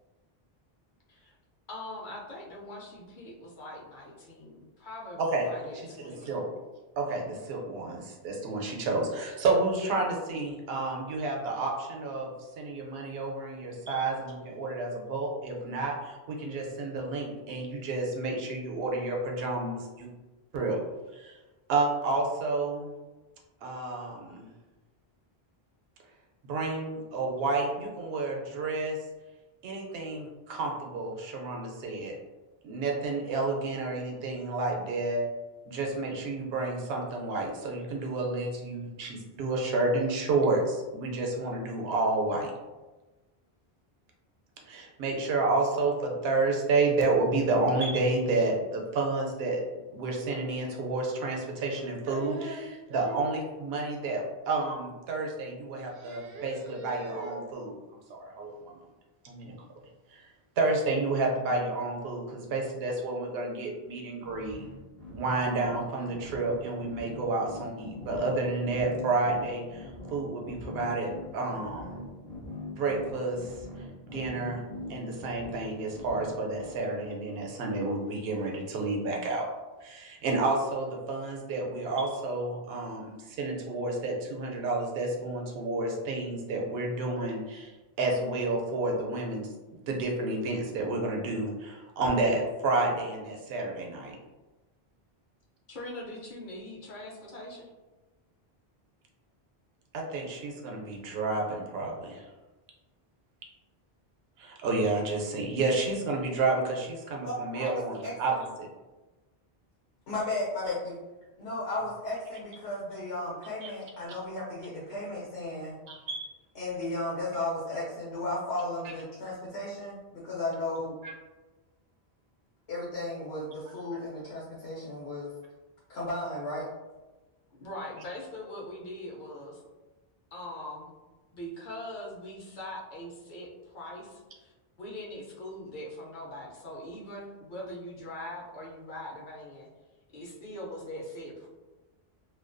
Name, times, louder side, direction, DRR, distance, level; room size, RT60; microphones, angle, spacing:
voice 1, 1.7-6.3 95.7-97.7 127.6-129.6 130.3-130.9 131.3-134.5 134.8-139.7 140.1-141.5, left 1 dB, 60° left, -3 dB, 0.7 m, -42 dB
voice 2, 6.0-6.5 7.0-12.3 12.6-20.1 20.5-20.8 21.1-21.3 21.7-22.9 23.6-24.5 26.4-29.0 29.6-32.2 32.6-35.2 35.6-42.5 44.7-49.6 49.9-57.7 58.1-58.8 59.2-59.5 60.1-60.3 60.6-64.6 65.1-71.9 72.8-73.7 74.0-74.6 74.9-79.4 79.8-87.7 88.0-89.5 89.9-94.1 99.9-102.2 104.4-108.3 113.6-113.7 115.9-116.3 121.0-121.1, right 3 dB, 75° right, 0 dB, 0.8 m, -30 dB
sound 1, 64.2-76.8, left 2 dB, 45° right, 0.5 m, -43 dB
voice 3, 107.2-108.4 110.1-111.0 111.4-115.7 116.5-121.0 122.7-125.3 125.9-126.7, left 2 dB, 90° left, -5 dB, 0.9 m, -34 dB
2.3 x 2.2 x 2.4 m, 1.2 s
omnidirectional pair, 1.0 m